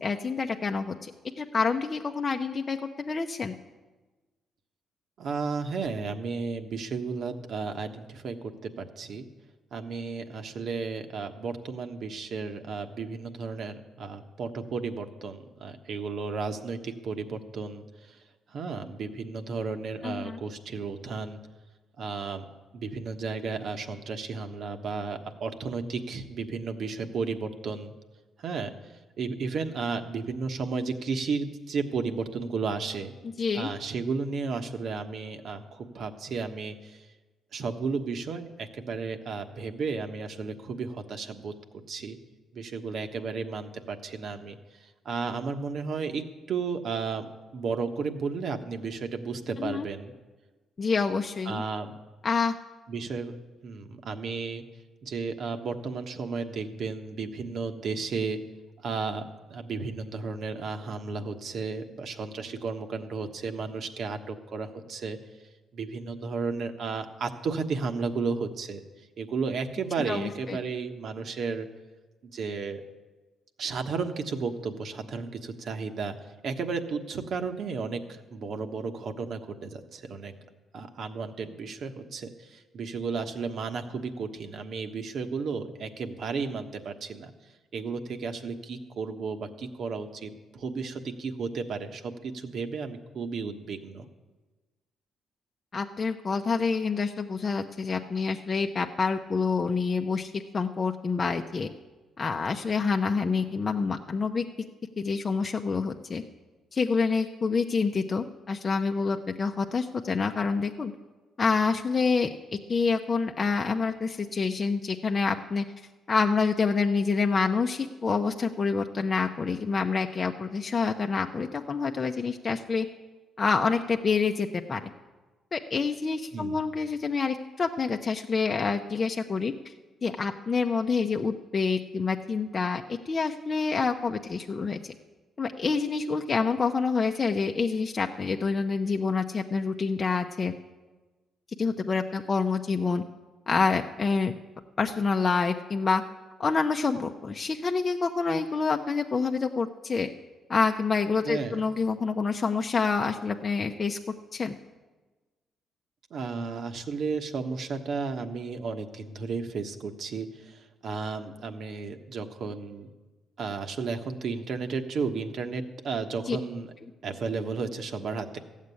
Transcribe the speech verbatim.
অ্যা চিন্তাটা কেন হচ্ছে? এটার কারণটা কি কখনো আইডেন্টিফাই করতে পেরেছেন? আ হ্যাঁ, আমি বিষয়গুলা আ আইডেন্টিফাই করতে পারছি। আমি আসলে আ বর্তমান বিশ্বের আ বিভিন্ন ধরনের আ পট পরিবর্তন, আ এগুলো রাজনৈতিক পরিবর্তন, হ্যাঁ? বিভিন্ন ধরনের হু, আ হু। গোষ্ঠীর উত্থান, আ বিভিন্ন জায়গায় আ সন্ত্রাসী হামলা বা আ অর্থনৈতিক বিভিন্ন বিষয় পরিবর্তন, হ্যাঁ? ই ইভেন আ বিভিন্ন সময় যে কৃষির যে পরিবর্তনগুলো আসে, জি। আ সেগুলো নিয়ে আসলে আমি আ খুব ভাবছি। আমি সবগুলো বিষয় একেবারে আ ভেবে আমি আসলে খুবই হতাশা বোধ করছি। বিষয়গুলো একেবারেই মানতে পারছি না আমি। আ আমার মনে হয় একটু আ বড় করে বললে আপনি বিষয়টা বুঝতে হু, হু। পারবেন। জি, অবশ্যই। আ আহ বিষয় হুম, আমি যে আ বর্তমান সময়ে দেখবেন বিভিন্ন দেশে আ আ বিভিন্ন ধরনের আ হামলা হচ্ছে বা সন্ত্রাসী কর্মকাণ্ড হচ্ছে, মানুষকে আটক করা হচ্ছে। বিভিন্ন ধরনের আ আত্মঘাতী হামলাগুলো হচ্ছে। এগুলো জি, একেবারেই, অবশ্যই। একেবারেই মানুষের যে সাধারণ কিছু বক্তব্য, সাধারণ কিছু চাহিদা, একেবারে তুচ্ছ কারণে অনেক বড়, বড় ঘটনা ঘটে যাচ্ছে। অনেক আ আনওয়ান্টেড বিষয় হচ্ছে। বিষয়গুলো আসলে মানা খুবই কঠিন। আমি এই বিষয়গুলো একেবারেই মানতে পারছি না। এগুলো থেকে আসলে কি করব বা কি করা উচিত? ভবিষ্যতে কি হতে পারে? সবকিছু ভেবে আমি খুবই উদ্বিগ্ন। আপনার কথা থেকে কিন্তু আসলে বোঝা যাচ্ছে যে আপনি আসলে এই ব্যাপারগুলো নিয়ে বৈশ্বিক সংকট কিংবা এই যে আ আসলে হানাহানি কিংবা মানবিক দিক থেকে যে সমস্যাগুলো হচ্ছে, সেগুলো নিয়ে খুবই চিন্তিত। আসলে আমি বলব আপনাকে হতাশ হতে না। কারণ দেখুন, আ আসলে এটি এখন আ এমন একটা সিচুয়েশন যেখানে আপনি আমরা যদি আমাদের নিজেদের মানসিক অবস্থার পরিবর্তন না করি কিংবা আমরা একে অপরকে সহায়তা না করি, তখন হয়তোবা জিনিসটা আসলে আ অনেকটা বেড়ে যেতে পারে। তো এই জিনিস হুম। সম্পর্কে যদি আমি আরেকটু আপনার কাছে আসলে আ জিজ্ঞাসা করি যে, আপনার মধ্যে এই যে উদ্বেগ কিংবা চিন্তা এটি আসলে আ কবে থেকে শুরু হয়েছে? কিংবা এই জিনিসগুলো কি এমন কখনো হয়েছে যে, এই জিনিসটা আপনার যে দৈনন্দিন জীবন আছে, আপনার রুটিনটা আছে, সেটি হতে পারে আপনার কর্মজীবন, আর এ পার্সোনাল লাইফ কিংবা অন্যান্য সম্পর্ক। সেখানে কি কখনো এগুলো আপনাকে প্রভাবিত করছে? আ কিংবা এগুলোতে হ্যাঁ। জন্য কি কখনো কোনো সমস্যা আসলে আপনি ফেস করছেন? আ আসলে সমস্যাটা আমি অনেকদিন ধরেই ফেস করছি। আম আমি যখন আ আসলে এখন তো ইন্টারনেটের যুগ। ইন্টারনেট আ জি। যখন এভেইলেবল হয়েছে সবার হাতে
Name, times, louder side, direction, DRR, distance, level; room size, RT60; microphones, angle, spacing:
voice 1, 0.0-1.1 1.4-3.6 20.0-20.4 33.4-33.7 49.6-49.9 50.8-51.6 52.2-52.6 70.1-70.6 95.7-101.7 102.2-104.4 105.0-106.2 106.7-110.9 111.4-112.3 112.7-115.6 116.1-122.9 123.4-124.8 125.5-129.7 130.0-135.0 135.4-140.5 141.6-143.0 143.5-144.3 144.8-146.0 146.4-150.1 150.5-154.0 154.3-154.6 166.3-166.4, left 4 dB, 35° left, 3 dB, 0.7 m, -27 dB
voice 2, 5.2-9.3 9.7-18.2 18.5-21.4 22.0-22.5 22.7-27.9 28.4-28.7 29.2-33.1 33.5-37.1 37.5-41.5 41.9-42.2 42.5-50.1 51.4-51.9 52.9-53.4 53.6-54.6 55.0-58.4 58.8-65.2 65.7-68.8 69.2-71.7 72.3-72.8 73.6-76.1 76.4-80.3 80.7-87.3 87.7-94.1 126.3-126.7 151.2-151.6 156.1-162.9 163.4-166.7 167.0-168.4, right 4 dB, 60° right, 6 dB, 1.3 m, -33 dB
14.5 x 7.4 x 9.7 m, 1.2 s
cardioid pair, 90°, 0 cm